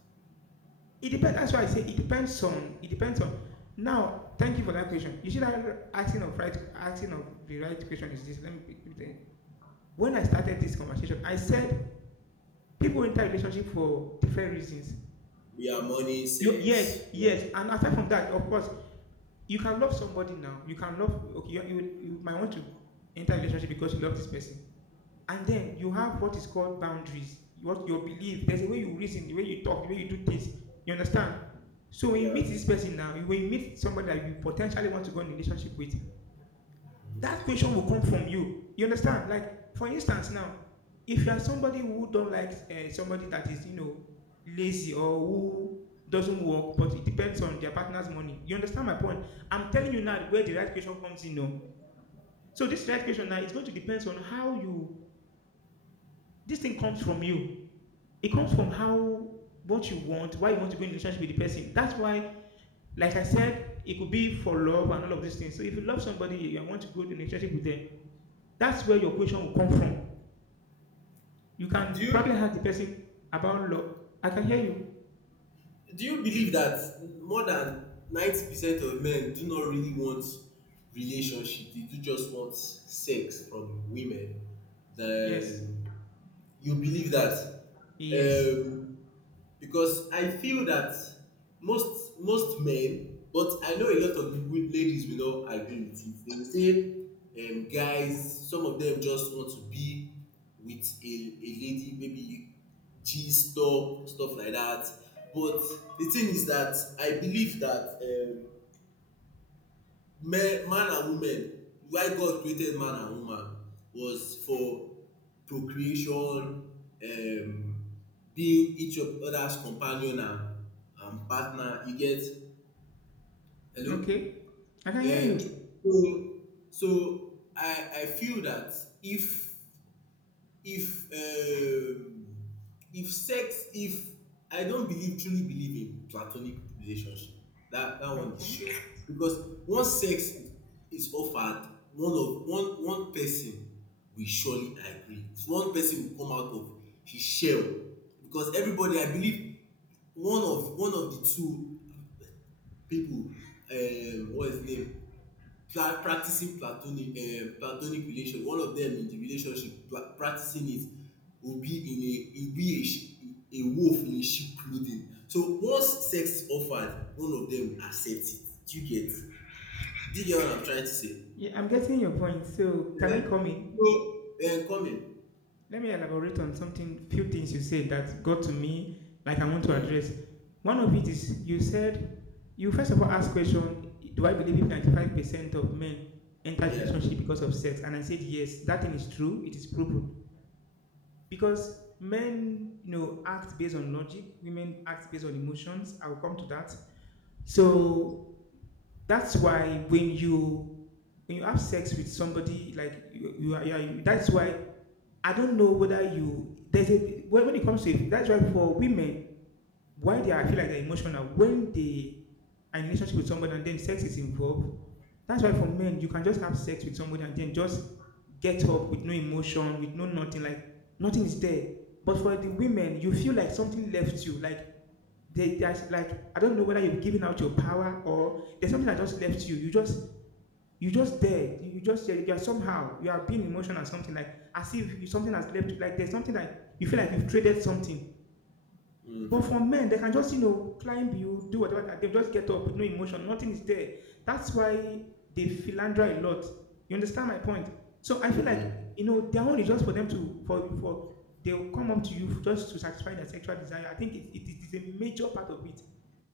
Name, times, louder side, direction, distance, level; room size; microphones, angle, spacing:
voice 1, 1.0-3.5 3.8-9.1 10.0-11.9 12.8-15.0 16.4-18.9 19.5-22.7 23.2-24.6 25.3-30.5 30.9-31.4 31.9-36.0 37.2-40.6 41.1-44.0 44.5-45.8 46.1-51.5 52.6-54.9 56.5-57.6 58.2-59.3 59.6-62.4 63.0-67.9 68.6-70.1 71.6-73.0 73.3-74.0 74.2-74.9 85.2-85.5 87.1-87.3 88.0-88.4 123.9-124.3 124.8-125.5 138.2-138.6 170.1-170.2 171.4-173.7 175.7-179.0 179.3-180.2 180.6-182.2 182.6-186.1 186.4-190.1 191.3-196.8 197.5-198.3 199.1-200.7 201.3-204.7 205.2-209.2 210.0-212.1 212.7-214.7 215.3-217.9 218.4-220.6 221.0-221.7 222.0-224.6 225.3-230.0 230.8-236.5 236.8-238.0 239.3-243.9 244.3-245.0 245.4-246.5 246.9-247.7 248.0-251.1 251.4-255.7, left 3 dB, 75° left, 0.8 m, -29 dB
voice 2, 15.5-16.6 17.2-17.3 32.2-32.4 37.1-37.3 43.5-43.6 51.6-51.7 71.9-72.2 75.9-77.7 78.1-80.4 80.9-84.4 85.0-85.8 86.6-87.4 88.1-88.9 89.6-91.1 91.6-91.9 92.2-93.0 93.3-96.8 97.3-100.0 100.6-102.4 103.0-103.9 104.2-104.8 105.2-108.5 110.2-111.5 111.8-113.5 113.9-114.8 115.5-116.6 117.0-117.8 118.4-120.5 121.0-122.3 123.8-124.0 125.0-125.4 125.8-126.2 126.8-127.1 127.6-128.6 129.0-129.4 130.6-132.3 132.9-134.0 134.5-136.5 136.8-137.3 137.7-138.8 139.1-139.4 139.7-140.3 140.9-141.6 141.9-143.6 144.2-146.6 147.1-147.7 148.3-149.4 150.2-151.6 151.9-152.0 152.9-154.9 155.7-160.8 161.4-165.0 165.3-166.9 167.2-168.2 168.7-171.1 173.0-173.2 173.7-174.0 174.4-175.0 179.7-179.9 186.7-186.9 239.0-239.3 248.5-248.7, left 2 dB, 35° left, 1.9 m, -31 dB
9.7 x 8.8 x 6.7 m
head